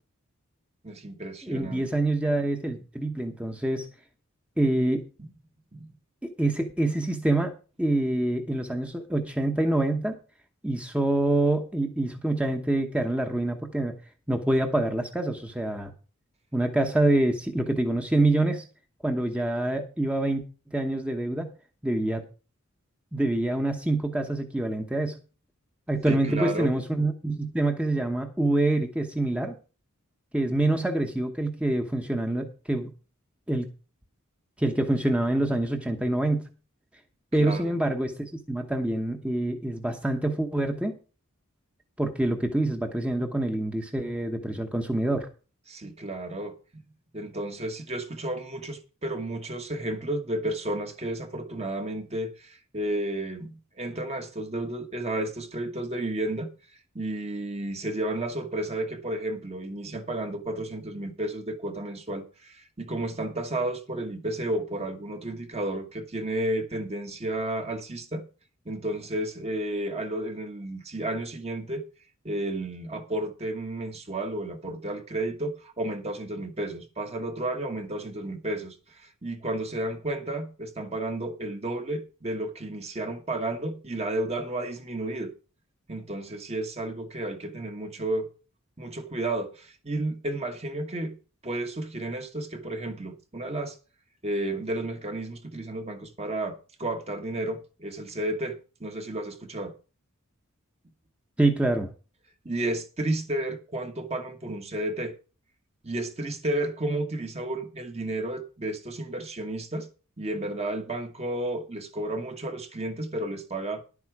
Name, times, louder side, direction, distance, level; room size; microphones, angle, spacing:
voice 1, 0.8-1.8 5.7-5.9 26.0-26.7 37.3-37.7 45.7-46.8 47.1-53.5 53.8-56.5 56.9-68.2 68.6-71.8 72.2-78.7 79.0-85.3 85.9-88.3 88.8-91.2 91.4-93.7 94.2-99.7 102.4-105.1 105.8-109.9 110.2-113.8, right 1 dB, 30° right, 1.3 m, -32 dB
voice 2, 1.4-3.9 4.6-5.1 6.2-10.2 10.6-13.9 14.3-15.9 16.5-18.6 19.0-20.4 20.7-21.5 21.8-22.2 23.1-25.2 25.9-29.5 30.3-32.9 33.5-33.7 34.6-36.5 37.3-41.0 42.0-45.3 101.4-101.9, right 1 dB, 5° right, 1.0 m, -26 dB
11.0 x 8.5 x 4.8 m
head